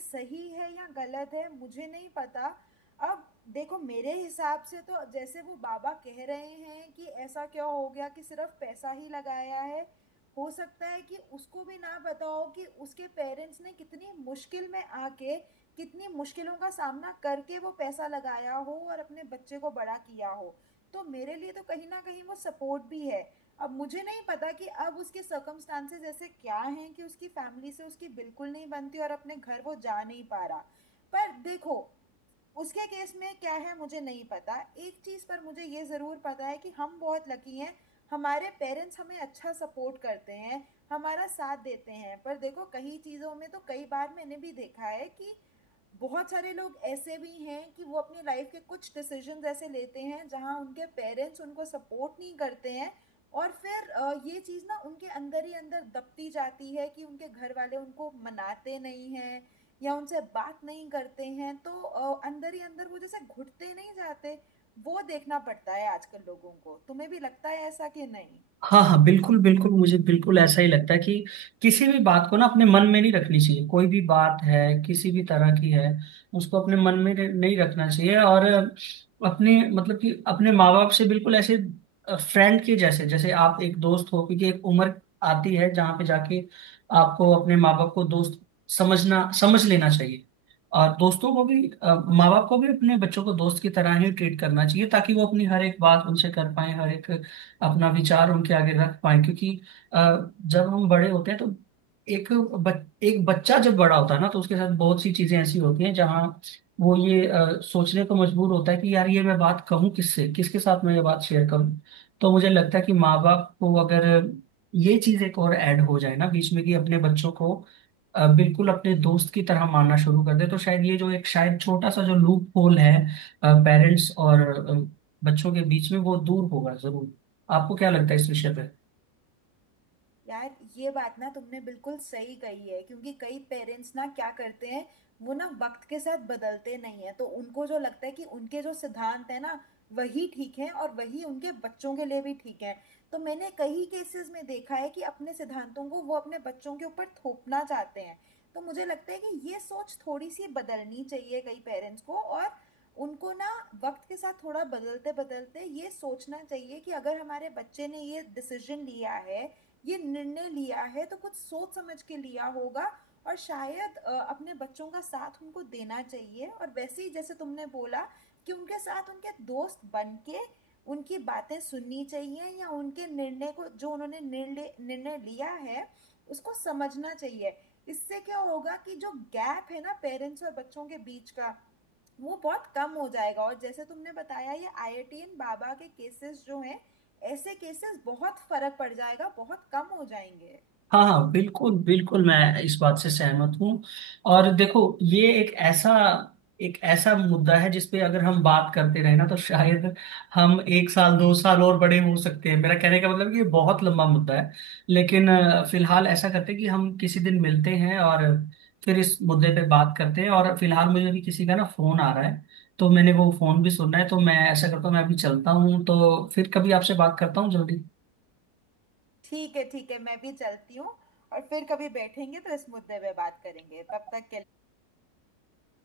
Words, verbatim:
सही है या गलत है मुझे नहीं पता। अब देखो मेरे हिसाब से तो जैसे वो बाबा कह रहे हैं कि ऐसा क्या हो गया कि सिर्फ पैसा ही लगाया है, हो सकता है कि उसको भी ना पता हो कि उसके पेरेंट्स ने कितनी मुश्किल में आके, कितनी मुश्किलों का सामना करके वो पैसा लगाया हो और अपने बच्चे को बड़ा किया हो। तो मेरे लिए तो कहीं ना कहीं वो सपोर्ट भी है। अब मुझे नहीं पता कि अब उसके सर्कमस्टांसेस ऐसे क्या हैं कि उसकी फैमिली से उसकी बिल्कुल नहीं बनती और अपने घर वो जा नहीं पा रहा। पर देखो उसके केस में क्या है मुझे नहीं पता। एक चीज़ पर मुझे ये ज़रूर पता है कि हम बहुत लकी हैं, हमारे पेरेंट्स हमें अच्छा सपोर्ट करते हैं, हमारा साथ देते हैं। पर देखो कई चीज़ों में तो कई बार मैंने भी देखा है कि बहुत सारे लोग ऐसे भी हैं कि वो अपनी लाइफ के कुछ डिसीजंस ऐसे लेते हैं जहां उनके पेरेंट्स उनको सपोर्ट नहीं करते हैं, और फिर अ, ये चीज़ ना उनके अंदर ही अंदर दबती जाती है कि उनके घर वाले उनको मनाते नहीं हैं या उनसे बात नहीं करते हैं। तो अ, अंदर ही अंदर वो जैसे घुटते नहीं जाते, वो देखना पड़ता है आजकल लोगों को। तुम्हें भी लगता है ऐसा कि नहीं? हाँ हाँ, बिल्कुल बिल्कुल, मुझे बिल्कुल ऐसा ही लगता है कि किसी भी बात को ना अपने मन में नहीं रखनी चाहिए। कोई भी बात है किसी भी तरह की है, उसको अपने मन में नहीं रखना चाहिए। और अपने मतलब कि अपने माँ बाप से बिल्कुल ऐसे फ्रेंड के जैसे, जैसे आप एक दोस्त हो, क्योंकि एक उम्र आती है जहाँ पे जाके आपको अपने माँ बाप को दोस्त समझना समझ लेना चाहिए। और दोस्तों को भी, माँ बाप को भी अपने बच्चों को दोस्त की तरह ही ट्रीट करना चाहिए, ताकि वो अपनी हर एक बात उनसे कर पाए, हर एक अपना विचार उनके आगे रख पाए। क्योंकि अ, जब हम बड़े होते हैं तो एक बच, एक बच्चा जब बड़ा होता है ना, तो उसके साथ बहुत सी चीजें ऐसी होती हैं जहाँ वो ये अ, सोचने को मजबूर होता है कि यार ये मैं बात कहूँ किससे, किसके साथ मैं ये बात शेयर करूँ। तो मुझे लगता है कि माँ बाप को अगर ये चीज एक और ऐड हो जाए ना बीच में, कि अपने बच्चों को अ, बिल्कुल अपने दोस्त की तरह मानना शुरू कर दे, तो शायद ये जो एक शायद छोटा सा जो लूप होल है पेरेंट्स और अ, बच्चों के बीच में, वो दूर होगा जरूर। आपको क्या लगता है इस विषय पे? यार ये बात ना तुमने बिल्कुल सही कही है, क्योंकि कई पेरेंट्स ना क्या करते हैं, वो ना वक्त के साथ बदलते नहीं है। तो उनको जो लगता है कि उनके जो सिद्धांत है ना वही ठीक है और वही उनके बच्चों के लिए भी ठीक है। तो मैंने कई केसेस में देखा है कि अपने सिद्धांतों को वो अपने बच्चों के ऊपर थोपना चाहते हैं। तो मुझे लगता है कि ये सोच थोड़ी सी बदलनी चाहिए कई पेरेंट्स को, और उनको ना वक्त के साथ थोड़ा बदलते बदलते ये सोचना चाहिए कि अगर हमारे बच्चे ने ये डिसीजन लिया है, ये निर्णय लिया है, तो कुछ सोच समझ के लिया होगा। और शायद अ, अपने बच्चों का साथ उनको देना चाहिए। और वैसे ही जैसे तुमने बोला कि उनके साथ उनके दोस्त बन के उनकी बातें सुननी चाहिए, या उनके निर्णय को, जो उन्होंने निर्णय निर्णय लिया है, उसको समझना चाहिए। इससे क्या होगा कि जो गैप है ना पेरेंट्स और बच्चों के बीच का, वो बहुत कम हो जाएगा। और जैसे तुमने बताया ये आईआईटीएन बाबा के केसेस जो हैं, ऐसे केसेस बहुत फर्क पड़ जाएगा, बहुत कम हो जाएंगे। हाँ हाँ, बिल्कुल बिल्कुल, मैं इस बात से सहमत हूँ। और देखो ये एक ऐसा एक ऐसा मुद्दा है जिसपे अगर हम बात करते रहे ना, तो शायद हम एक साल दो साल और बड़े हो सकते हैं। मेरा कहने का मतलब कि ये बहुत लंबा मुद्दा है। लेकिन अ, फिलहाल ऐसा करते हैं कि हम किसी दिन मिलते हैं और फिर इस मुद्दे पे बात करते हैं। और फिलहाल मुझे अभी किसी का ना फोन आ रहा है, तो मैंने वो फोन भी सुनना है। तो मैं ऐसा करता हूँ, मैं अभी चलता हूँ, तो फिर कभी आपसे बात करता हूँ जल्दी। ठीक है ठीक है, मैं भी चलती हूँ, और फिर कभी बैठेंगे तो इस मुद्दे पे बात करेंगे। तब तक के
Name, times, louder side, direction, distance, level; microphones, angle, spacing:
voice 1, 0.0-2.6 3.0-9.9 10.4-15.5 15.8-20.6 20.9-23.3 23.6-30.7 31.1-31.9 32.6-37.8 38.1-45.4 46.0-53.0 53.3-59.5 59.8-64.4 64.8-68.4 130.3-148.2 148.5-152.6 153.0-159.5 159.8-170.5 170.9-175.9 176.3-181.6 182.2-186.8 187.2-190.6 219.2-221.0 221.3-224.4, right 2 dB, 40° right, 2.5 m, -36 dB
voice 2, 68.6-81.8 82.1-88.4 88.7-90.2 90.7-99.6 99.9-101.6 102.1-114.4 114.7-117.6 118.1-124.9 125.2-127.1 127.5-128.7 190.9-196.3 196.6-208.5 208.9-212.4 212.8-217.8, right 10 dB, 80° right, 1.6 m, -21 dB
omnidirectional pair, 1.9 m